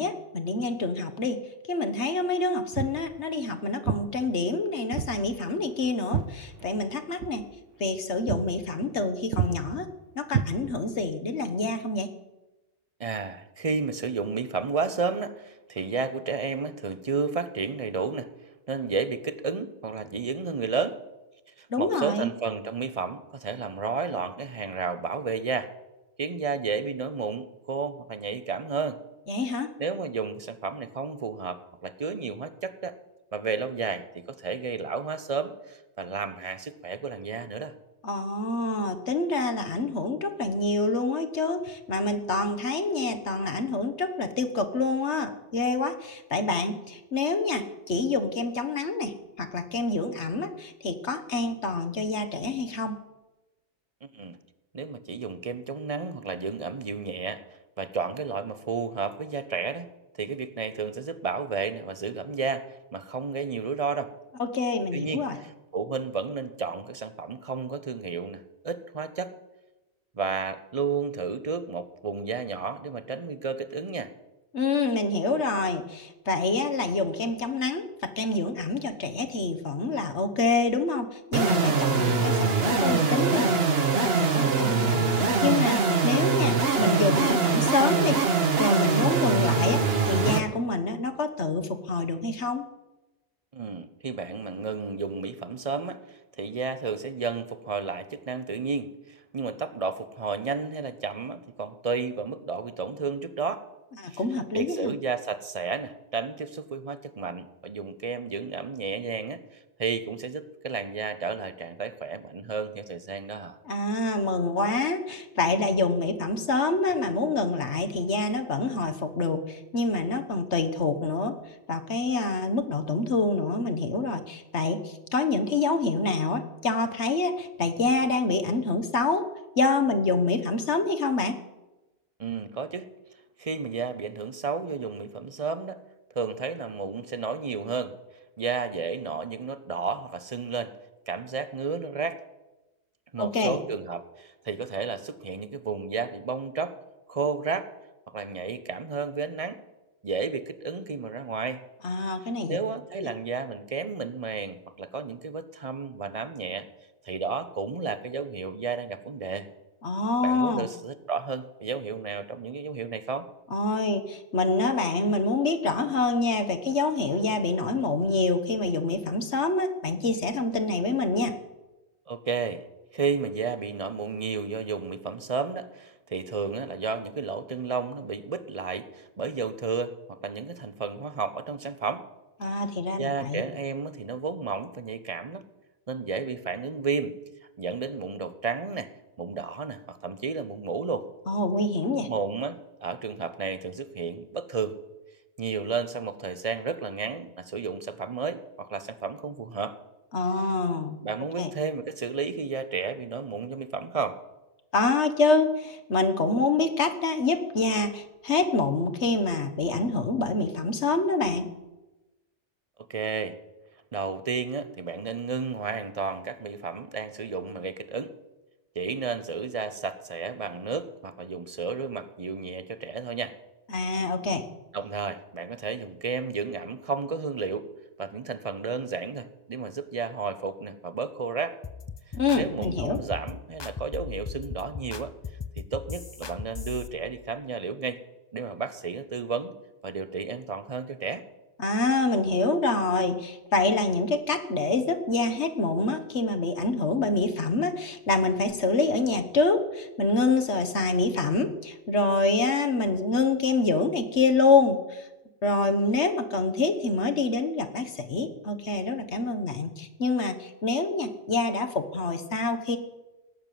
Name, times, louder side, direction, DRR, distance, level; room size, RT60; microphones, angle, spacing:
voice 1, 0.0-1.4 1.7-7.4 7.8-9.9 10.1-12.1 21.7-22.3 29.3-29.7 38.0-53.0 64.4-65.4 74.5-83.6 84.0-92.6 104.0-104.9 113.6-121.4 121.7-129.3 129.6-131.4 143.2-143.6 151.8-152.6 153.0-153.1 159.8-160.7 163.5-171.4 182.4-183.4 191.3-192.1 200.1-201.0 201.4-201.5 204.7-211.5 223.7-224.5 232.1-233.0 241.6-255.1 255.4-262.8, left 3 dB, 70° left, 9 dB, 1.6 m, -26 dB
Walk footsteps, 2.7-3.0 3.8-4.1 4.9-5.2 5.5-6.9 7.2-7.4 7.8-8.0 8.3-8.5 8.8-9.0 9.3-9.6 10.3-11.0, right 7 dB, 85° right, 1.2 m, -29 dB
voice 2, 13.0-18.3 18.7-21.0 21.6-25.7 26.2-29.0 29.5-33.0 33.3-37.7 54.1-54.4 54.7-57.4 57.8-59.9 60.2-64.1 64.9-69.4 70.1-74.1 93.5-103.6 104.0-104.2 104.5-109.4 109.8-113.6 132.2-132.9 133.4-135.8 136.1-138.0 138.4-140.7 141.1-142.2 143.1-146.8 147.1-147.7 148.1-149.6 150.0-151.6 152.5-156.7 157.0-159.5 160.2-163.3 172.1-172.6 172.9-182.1 183.0-185.4 185.9-187.2 187.6-188.9 189.2-191.1 192.1-194.8 195.4-199.8 201.0-204.2 212.9-213.4 213.9-218.1 218.7-223.4 224.7-227.7 228.0-231.6 232.3-235.2 235.6-238.0 238.3-239.5 239.8-241.2, right 5 dB, 35° right, 13 dB, 0.8 m, -32 dB
sound 1, 81.3-90.4, right 4 dB, 55° right, 1.3 m, -23 dB
sound 2, 231.6-236.9, left 6 dB, 45° left, 0.3 m, -38 dB
17.5 x 6.8 x 9.3 m, 1.1 s
omnidirectional pair, 1.2 m